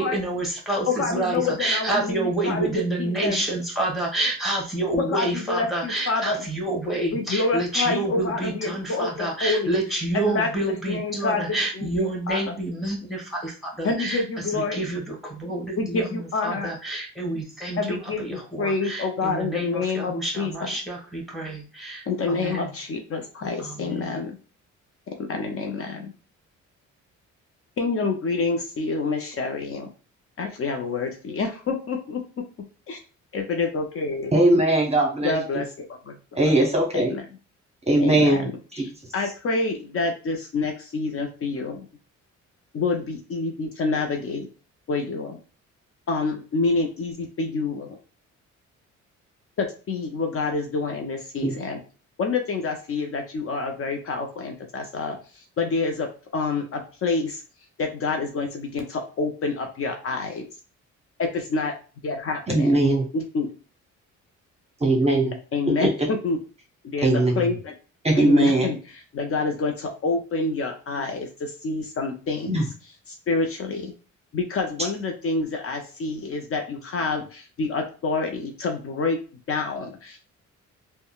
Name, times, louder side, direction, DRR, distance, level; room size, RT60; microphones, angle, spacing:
voice 1, 0.0-14.2 14.5-22.7 23.5-24.2, right 1 dB, ahead, -2 dB, 1.3 m, -28 dB
voice 2, 0.9-3.4 5.1-6.5 7.1-9.8 10.1-11.4 11.7-12.4 13.8-14.9 15.8-16.8 17.8-20.7 22.1-24.4 25.2-26.1 27.8-29.9 30.4-32.2 32.9-33.0 33.3-34.3 35.2-36.2 36.4-36.5 36.9-37.2 38.0-41.9 42.7-44.5 44.9-45.4 46.1-48.0 49.6-51.8 52.2-57.4 57.8-60.5 61.2-61.7 62.0-62.8 63.1-63.5 65.5-66.4 66.8-67.7 68.1-72.6 73.1-73.9 74.3-79.2 79.5-80.2, left 3 dB, 50° left, 4 dB, 0.5 m, -27 dB
voice 3, 34.3-35.3 36.3-37.1 37.9-38.5 38.8-38.9 51.4-51.5 62.5-63.0 64.8-65.3 65.8-65.9 67.0-67.5 68.0-68.7 72.5-72.6, right 1 dB, 20° right, 1 dB, 0.8 m, -19 dB
3.6 x 2.1 x 2.3 m, 0.35 s
cardioid pair, 90°, 30 cm